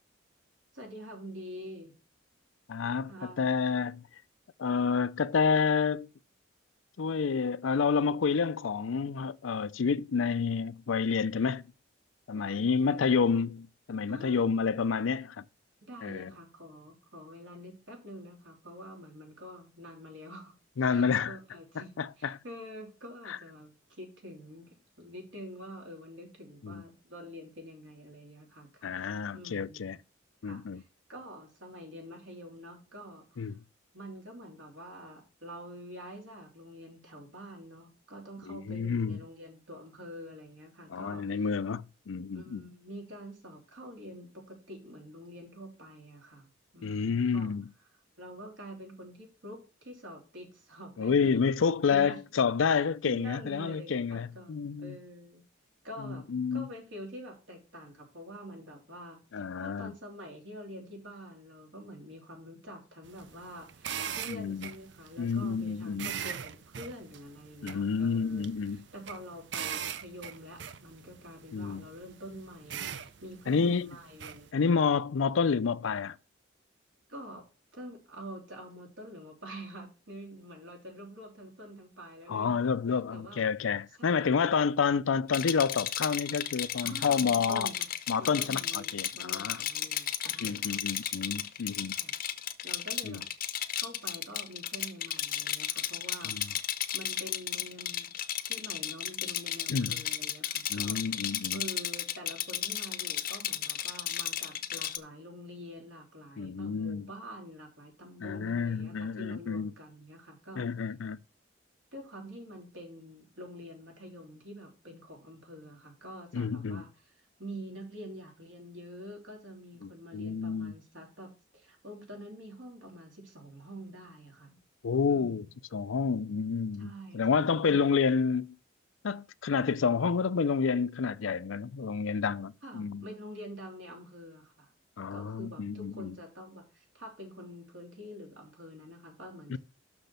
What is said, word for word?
สวัสดีค่ะคุณดีครับกระแตค่ะเอ่อกระแตช่วยเอ่อเราเรามาคุยเรื่องของเอ่อชีวิตในวัยเรียนกันไหมสมัยมัธยมสมัยมัอ่ธยมอะไราประมาณเนี้ยครับได้เออเลยค่ะขอขอเวลานึกแป๊บหนึ่งนะคะเพราะว่าเหมือนมันก็นานมาแล้ว นานมาแล้ว ก็อาจจะเออก็อาจจะแบบคิดถึงนิดนึงว่าเออมันนึกถึง อืว่ามตอนเรียนเป็นยังไงอะไรอย่างเงี้ยค่ะอ่าค่ะโออืมเคโอเคอืมค่ะอืมก็สมัยเรียนมัธยมเนาะก็อืมมันก็เหมือนแบบว่าเราย้ายจากโรงเรียนแถวบ้านเนาะก็ต้องอืเข้าไปอยู่ในโรงมเรียนตัวอำเภออะไรเงี้ยค่ะอ๋อก็ อยู่ในเมืองเนาะอืมอือืมมอืมมีการสอบเข้าเรียนปกติเหมือนโรงเรียนทั่วไปอะค่ะอือืมก็มเราก็กลายเป็นคนที่ฟลุกที่สอบติดสอบโอ้ยได้ดีไม่ฟุกแล้วนะสอบได้ก็เก่งนะแสดงว่านั่นเลยเก่งเลยค่ะก็อืมเออก็อืมแบบอืมก็เป็นฟิลที่แบบแตกต่างกับเพราะว่ามันแบบว่าอ่ถ้าตอนาสมัยที่เราเรียนที่บ้านเราก็เหมือนมีความรู้จักทั้งแบบว่าเพื่อนอืมใช่ไหมคะแล้วก็อืมอืมมีทั้งอืมครอบครัวของเพื่อนอะไรอืเงี้ยเออ มอืมอืมแต่พอเราไปมัธยมแล้วมันก็กลายเป็นอืม ว่าเราเริ่มต้นใหม่มีอันนี้เพื่อนใหม่อันนี้มอมอต้นหรือมอปลายอ่ะก็ต้องเอาจะเอามอต้นหรือมอปลายค่ะนี่เหมือนเราจะรวบรวบทั้งต้นทั้งปลายแล้วอ๋อเนี่ย รวบรวบ แต่ว่าโอเคโอเคใช่ไม่หมายถึงว่าตอนตอนตอนตอนที่เราสอบเข้านี่ก็คือตอนอ๋อเข้ามอมอต้นค่ะมอต้นใช่ไหมโอเคอ๋อนั่นเลยค่ะนั่นเลยใช่อืมอืมอืมอืมอืมอืมค่ะเราก็เลยแบบเข้าไปก็มีเพื่อนใหม่ๆอะไรเงี้ยค่ะเพราะว่าอืมมันเป็นโรงเรียนที่ใหม่เนาะมันเป็นโรงเรียนในอืมอำเภออะไรเงี้ยค่ะอืก็มอืมอืเออมแต่ละคนที่มาอยู่ก็เหมือนแบบว่ามาจากหลากหลายโรงเรียนหลากหลาอืยแบบหมู่บ้ามนหลากหลายตำอ่าบลอะไรเงี้ยอืมค่ะที่อืมอืมมารวมกันเงี้ยค่ะก็ อืมอืมอืมด้วยความที่มันเป็นโรงเรียนมัธยมที่แบบเป็นของอำเภออะค่ะก็อืมอืมจะแบบว่ามีนักเรียนอยากเรียนเยอะก็จะมีคนมาอืเรียนประมาณมสักแบบโอ้ตอนนั้นมีห้องประมาณสิบสองห้องได้อะค่ะโอ้อืมสิบสองห้องอืมใช่แสดงว่าใช่ต้องเป็นโรงเรียนถ้าขนาดสิบสองห้องก็ต้องเป็นโรงเรียนขนาดใหญ่เหมือนกันเนอะโรงเรียนดังอ่ะค่ะอืมเป็นโรงเรียนดังในอำเภออะค่ะอ๋อก็คือแบอืบทุกคนมอืมอืมจะต้องแบบถ้าเป็นคนพื้นที่หรืออำเภอนั้นนะคะก็เหมือนอืม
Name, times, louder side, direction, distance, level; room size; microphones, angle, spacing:
voice 1, 0.7-1.9 3.1-3.5 12.3-13.0 14.1-14.7 15.8-20.5 20.9-28.9 29.3-29.9 30.4-33.6 33.9-41.5 42.3-46.5 46.7-47.5 48.2-51.4 51.6-52.2 52.7-55.4 55.8-74.5 77.1-77.5 77.7-82.6 83.1-83.4 84.0-84.5 86.8-87.9 88.2-91.7 91.9-92.1 92.6-93.2 93.8-98.1 98.5-101.1 101.5-110.7 111.9-117.1 117.4-121.3 121.5-124.5 125.1-125.5 126.8-127.8 132.6-134.7 135.1-139.6, equal, 75° right, 3.3 m, -47 dB
voice 2, 2.7-4.0 4.6-6.1 7.0-11.6 12.3-15.4 16.0-16.3 20.8-21.4 21.8-22.4 23.3-23.4 26.6-26.8 28.8-30.0 30.4-30.8 33.4-33.6 38.5-39.2 40.9-42.6 46.8-47.6 51.0-55.0 56.0-56.7 59.3-59.9 64.3-64.7 65.2-66.1 67.6-68.8 71.5-71.8 73.5-73.9 74.5-76.2 82.3-87.7 88.1-89.6 90.4-92.0 93.0-93.2 96.2-96.5 99.7-100.0 100.7-101.6 106.4-107.1 108.2-109.7 110.6-111.2 116.3-116.8 119.8-120.7 124.8-125.4 125.7-128.5 129.0-133.0 135.0-136.1 139.5-139.6, left 5 dB, 85° left, 0.5 m, -29 dB
sound 1, 63.0-74.5, right 8 dB, 60° right, 0.5 m, -41 dB
Rattle, 85.3-105.0, left 11 dB, 50° left, 0.7 m, -34 dB
6.4 x 6.0 x 6.8 m
head